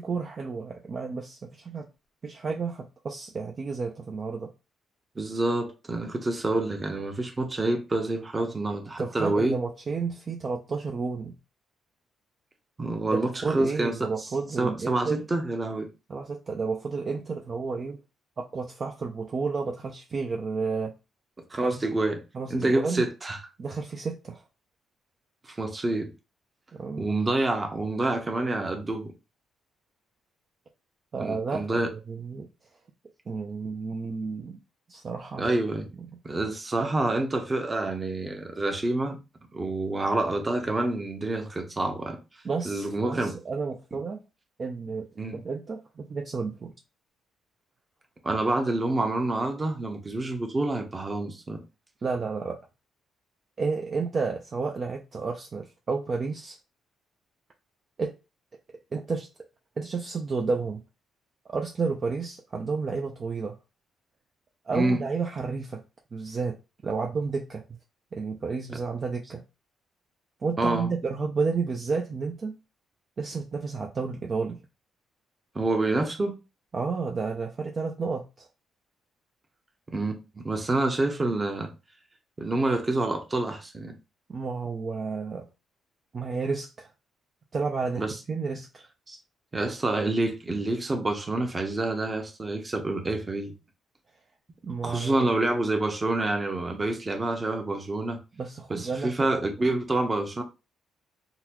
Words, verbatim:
كورة حلوة يعني ما بس ما فيش حاجة ما فيش حاجة هتأث يعني هتيجي زي بتاعة النهارده. بالضبط، أنا كنت لسه هاقول لك يعني ما فيش ماتش هيبقى زي حلاوة النهارده أنت حتى لو متخيل إحنا إيه. ماتشين فيه تلتاشر جون. هو ده الماتش المفروض خلص كام؟ إيه؟ س ده المفروض سب سبعة الإنتر ستة يا لهوي! سبعة ستة ده المفروض الإنتر اللي هو إيه أقوى دفاع في البطولة ما دخلش فيه غير آه، خمس خمس تجوان، خمس أنت جبت تجوان ستة دخل فيه ستة. في ماتشين تمام؟ ومضيّع ومضيّع كمان يعني قدّهم. م فلا مضيّع يعني يعني الصراحة أيوه، أيوه. الصراحة إنتر فرقة يعني غشيمة وعلى أرضها كمان الدنيا كانت صعبة يعني. بس الجمهور بس كان أنا مقتنع إن إمم. الإنتر ممكن يكسب البطولة. أنا بعد اللي هم عملوه النهارده لو ما كسبوش البطولة هيبقى حرام الصراحة. لا لا لا لا إيه أنت سواء لعبت أرسنال أو باريس إت- أنت شت... أنت شايف الصد قدامهم. أرسنال وباريس عندهم لعيبة طويلة أو إمم. لعيبة حريفة بالذات لو عندهم دكة. يعني باريس بالذات عندها دكة وأنت عندك آه. إرهاق بدني بالذات إن أنت لسه بتنافس على الدوري الإيطالي. هو بينافسوا؟ آه ده ده فرق تلات نقط. إمم. بس أنا شايف ال إن هم يركّزوا على الأبطال أحسن يعني. ما هو ما هي ريسك بتلعب على بس ناحيتين ريسك. يا اسطى اللي اللي يكسب برشلونة في عزها ده يا اسطى يكسب أي فريق. خصوصًا ما لو لعبوا زي برشلونة يعني باريس لعبها شبه برشلونة، بس خد بس في بالك فرق كبير طبعًا برشلونة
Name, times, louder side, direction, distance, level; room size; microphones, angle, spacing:
voice 1, 0.0-1.9 2.2-4.5 9.0-11.3 13.1-15.2 16.1-18.0 18.4-20.9 21.6-21.8 22.3-23.1 23.6-24.4 26.7-27.1 31.1-32.5 33.3-34.6 34.9-35.5 42.4-44.2 44.6-45.1 45.3-46.7 52.0-52.6 53.6-56.6 58.0-58.1 58.9-59.3 59.8-60.8 61.5-63.6 64.7-65.8 66.1-66.6 66.8-67.6 68.1-69.4 70.4-72.6 73.2-74.6 76.7-78.5 84.3-85.4 86.1-86.9 87.5-88.7 94.6-95.3 98.4-99.3, right 4 dB, 40° right, 0.5 m, -31 dB
voice 2, 5.2-9.6 12.8-14.1 14.6-15.9 21.5-22.2 22.5-23.4 25.5-26.1 27.0-29.1 31.2-31.9 35.4-35.9 36.2-39.2 39.5-42.2 42.6-43.3 45.2-45.4 48.2-51.6 64.7-65.0 70.6-70.9 75.5-76.4 79.9-81.7 82.4-83.9 88.0-88.1 89.1-89.2 89.5-93.5 94.8-98.2 98.7-100.4, right 2 dB, 25° right, 0.8 m, -27 dB
3.9 x 2.3 x 2.9 m
cardioid pair, 90°, 0 cm